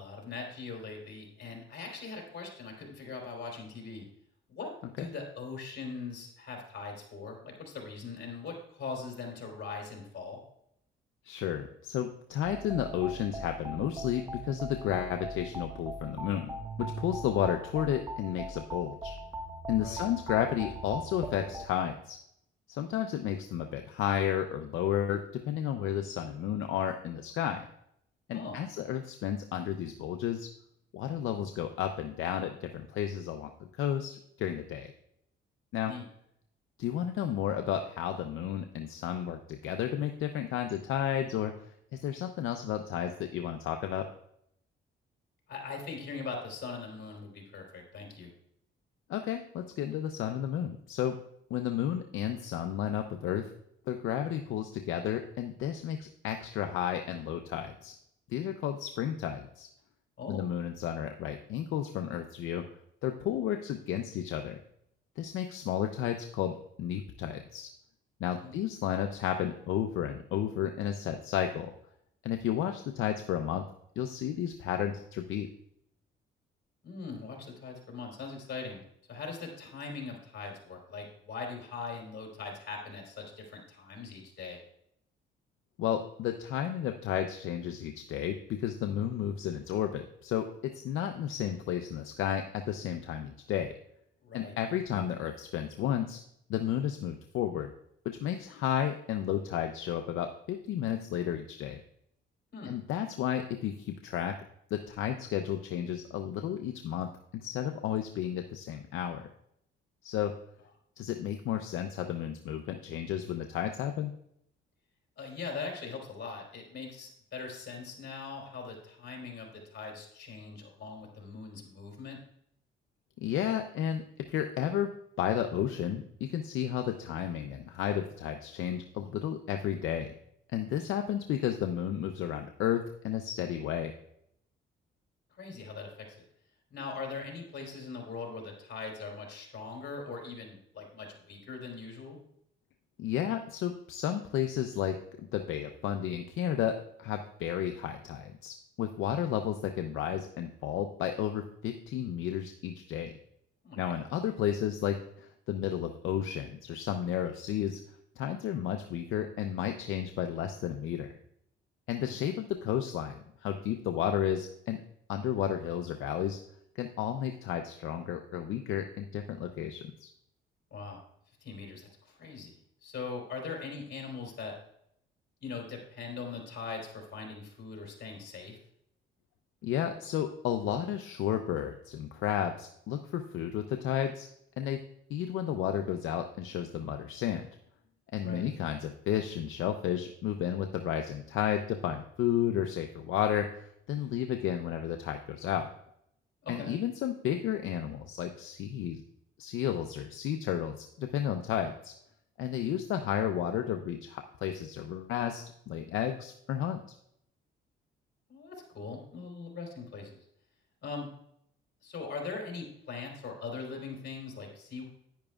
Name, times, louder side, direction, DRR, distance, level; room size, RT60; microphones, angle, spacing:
voice 1, 0.0-4.0 4.5-10.4 19.8-20.0 28.3-28.6 35.8-36.1 45.5-48.3 60.2-60.4 68.4-68.5 76.8-78.8 79.1-84.6 94.2-94.6 102.5-102.8 115.2-122.2 135.3-136.2 136.7-142.2 153.6-154.0 162.0-162.2 170.7-171.0 171.4-174.5 175.4-178.6 188.2-188.4 196.4-196.7 208.3-210.2 210.8-211.1 211.8-214.8, left 4 dB, 60° left, 0 dB, 3.6 m, -41 dB
voice 2, 11.2-19.2 19.7-22.2 22.7-25.2 25.5-27.6 28.3-30.5 30.9-34.9 35.7-35.9 36.8-41.5 42.0-44.1 49.1-51.2 51.5-53.5 53.9-57.9 58.3-59.7 60.3-62.6 63.0-64.6 65.2-67.7 68.2-71.7 72.2-73.6 74.0-75.5 85.8-93.7 94.3-96.2 96.5-97.7 98.0-101.8 102.6-104.3 104.7-109.3 110.0-110.3 111.0-114.1 123.2-124.9 125.2-130.1 130.5-133.9 143.0-146.7 147.0-153.1 153.8-157.8 158.2-161.1 161.9-164.8 165.1-166.4 166.8-170.1 179.6-184.3 184.6-184.8 185.1-187.5 188.1-195.7 196.5-199.0 199.4-201.9 202.4-206.8, left 10 dB, 80° left, 6 dB, 0.6 m, -32 dB
sound 1, 12.4-21.7, right 1 dB, 15° right, 0.9 m, -40 dB
10.5 x 9.9 x 2.4 m, 0.72 s
cardioid pair, 90°, 20 cm